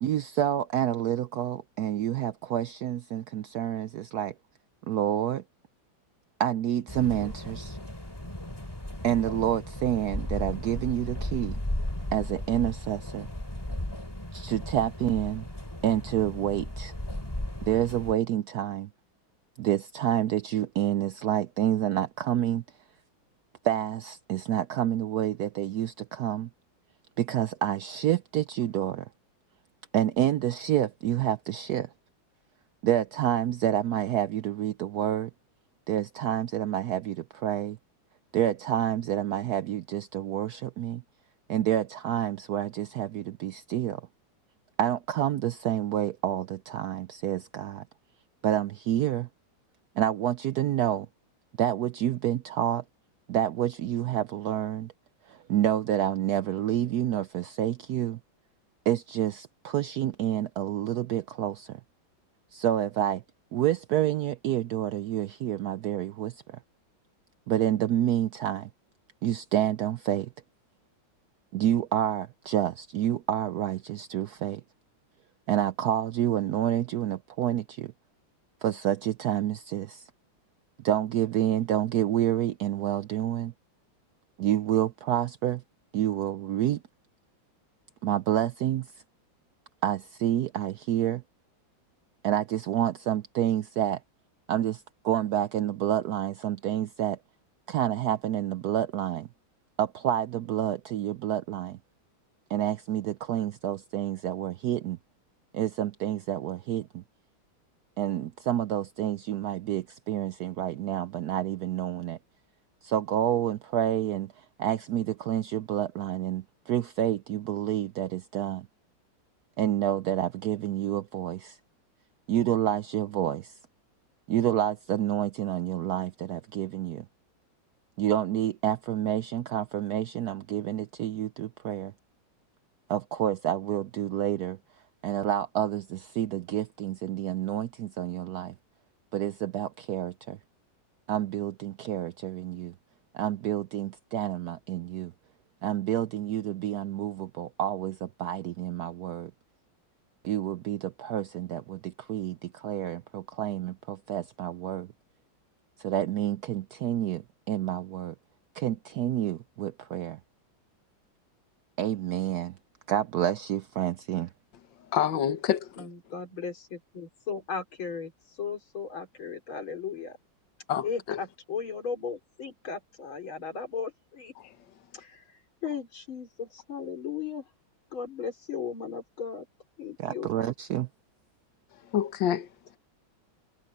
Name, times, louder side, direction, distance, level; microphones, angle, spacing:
voice 1, 0.0-4.3 4.9-5.4 6.4-7.8 9.0-11.6 12.1-13.3 14.3-15.5 15.8-16.9 17.6-18.9 19.6-22.6 23.6-26.5 27.2-29.1 29.9-31.9 32.8-35.3 35.9-37.8 38.3-41.0 41.5-44.0 44.8-47.8 48.4-49.3 50.0-51.1 51.6-52.8 53.3-54.9 55.3-58.2 58.9-61.8 62.5-63.2 63.5-66.6 67.5-68.7 69.2-70.3 71.5-74.6 75.5-77.9 78.6-80.0 80.8-83.5 84.4-85.6 85.9-86.8 88.0-88.9 89.8-91.2 92.2-94.0 94.5-97.2 97.7-99.3 99.8-101.8 102.5-105.0 105.5-107.0 108.0-112.2 112.8-118.7 119.6-121.6 122.3-123.5 124.3-127.1 128.0-131.9 132.9-134.6 135.0-138.5 139.1-140.4 141.1-142.7 143.1-145.1 145.6-149.3 150.2-154.9 155.8-158.1 158.5-160.2 161.8-162.6 162.9-164.3 180.0-180.9, right 11 dB, 70° right, 0.9 m, -28 dB
sound 1, 6.9-18.1, left 1 dB, 10° left, 2.7 m, -36 dB
voice 2, 164.9-165.7 170.7-171.2 181.9-182.5, left 9 dB, 70° left, 1.9 m, -27 dB
voice 3, 165.8-168.1 168.4-170.2 170.8-174.3 174.9-175.2 175.6-177.5 177.9-179.5 179.8-180.3, left 6 dB, 85° left, 4.6 m, -36 dB
omnidirectional pair, 2.2 m